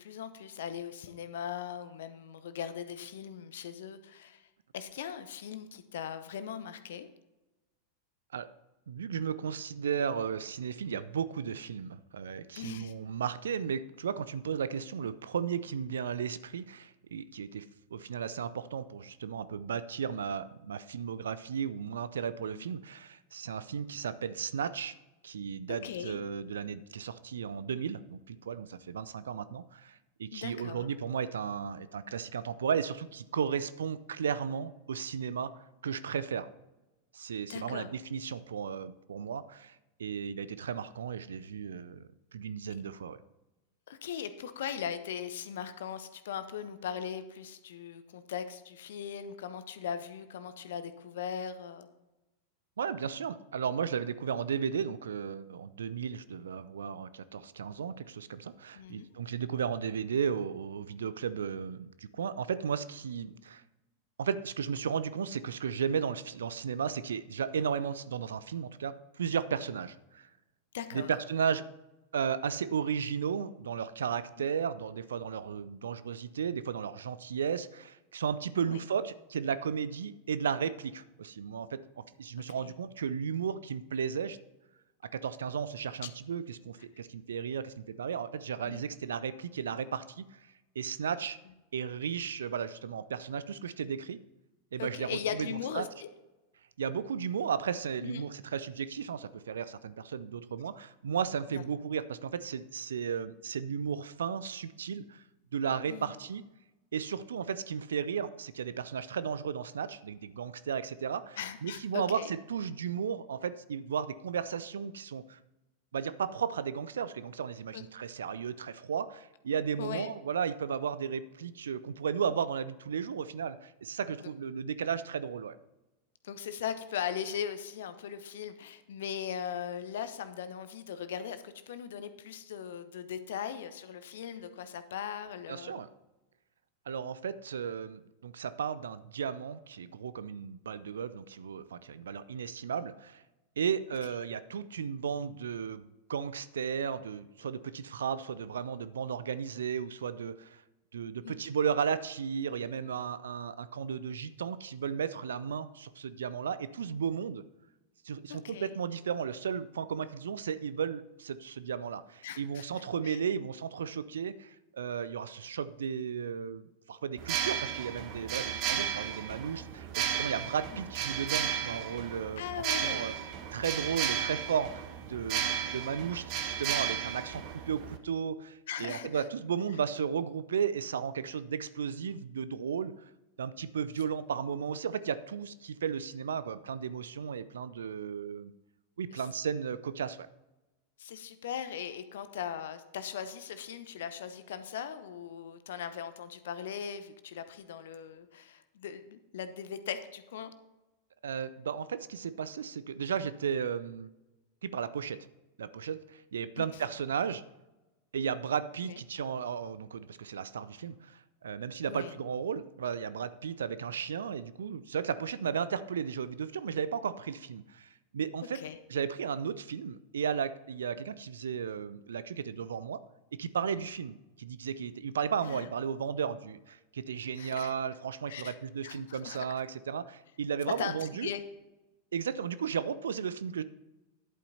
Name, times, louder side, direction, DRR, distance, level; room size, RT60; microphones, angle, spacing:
voice 1, 0.0-4.4 4.7-7.1 12.6-12.9 22.5-22.6 25.7-26.2 30.3-30.9 37.5-37.9 43.9-51.9 58.7-59.1 70.7-71.1 74.4-74.5 78.7-78.8 82.6-82.7 88.6-88.8 94.8-96.1 98.0-98.2 101.5-101.6 105.9-106.1 111.4-112.3 117.7-117.8 119.8-120.1 126.2-135.8 151.2-151.4 158.3-158.7 162.2-162.6 163.0-163.2 170.7-170.8 172.4-173.0 178.7-179.2 191.0-200.5 206.6-206.7 208.8-209.0 211.9-212.1 218.5-218.8 223.8-223.9 225.4-225.7 227.4-227.7 228.3-228.5 228.8-229.5 230.8-231.4, left 8 dB, 60° left, 11 dB, 0.9 m, -39 dB
voice 2, 8.9-17.6 17.9-25.0 25.2-35.5 35.8-36.5 37.1-42.0 42.3-43.2 52.8-63.6 64.2-70.3 70.9-71.6 72.1-84.4 85.1-90.4 90.8-91.4 91.7-94.2 94.7-95.9 96.8-105.2 105.5-106.4 106.9-115.4 115.9-125.6 135.5-135.9 136.9-143.2 143.6-150.6 150.9-157.4 158.0-172.4 172.8-173.1 173.5-182.9 183.4-188.5 189.0-190.3 201.2-204.1 204.6-205.3 205.6-207.4 208.1-218.6 218.9-223.0 223.4-231.3 232.1-233.6, right 7 dB, 65° right, 15 dB, 0.5 m, -34 dB
sound 1, 167.2-178.0, right 9 dB, 45° right, 1.1 m, -34 dB
11.0 x 8.4 x 4.2 m, 1.0 s
figure-of-eight pair, 90°, 0 cm